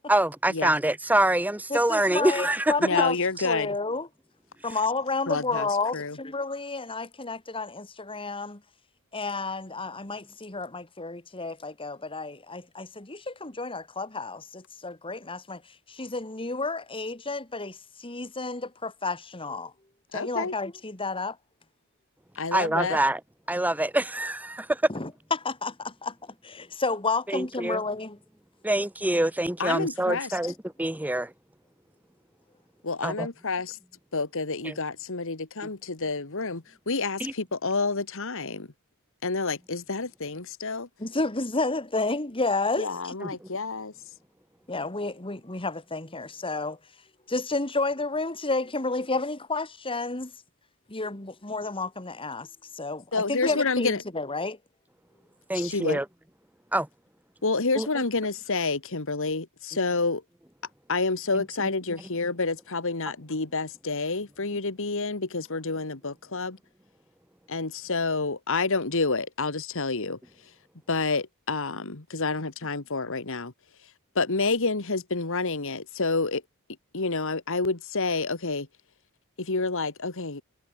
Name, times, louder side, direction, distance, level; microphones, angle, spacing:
voice 1, 0.1-2.7 22.5-23.2 23.5-24.8 27.3-27.8 28.6-31.3 33.0-33.3 34.6-34.7 37.2-37.3 43.4-43.5 55.5-56.0 56.7-56.9 57.8-57.9 61.3-61.4, right 1 dB, 5° right, 1.0 m, -25 dB
voice 2, 1.7-3.2 3.4-4.1 4.6-8.6 9.1-15.6 15.9-19.7 20.1-21.4 24.9-28.2 41.0-43.1 44.7-46.8 47.3-50.3 50.9-52.5 52.7-54.6, left 3 dB, 25° left, 2.2 m, -31 dB
voice 3, 2.8-3.8 5.3-5.7 5.9-6.2 20.1-20.5 22.4-23.0 29.6-30.4 32.8-33.8 34.1-38.7 39.2-40.9 42.8-43.9 53.1-54.0 55.5-56.0 57.4-60.2 60.9-66.6 67.5-70.2 70.9-73.5 74.2-76.4 76.9-78.7 79.4-80.4, left 3 dB, 65° left, 1.8 m, -29 dB
head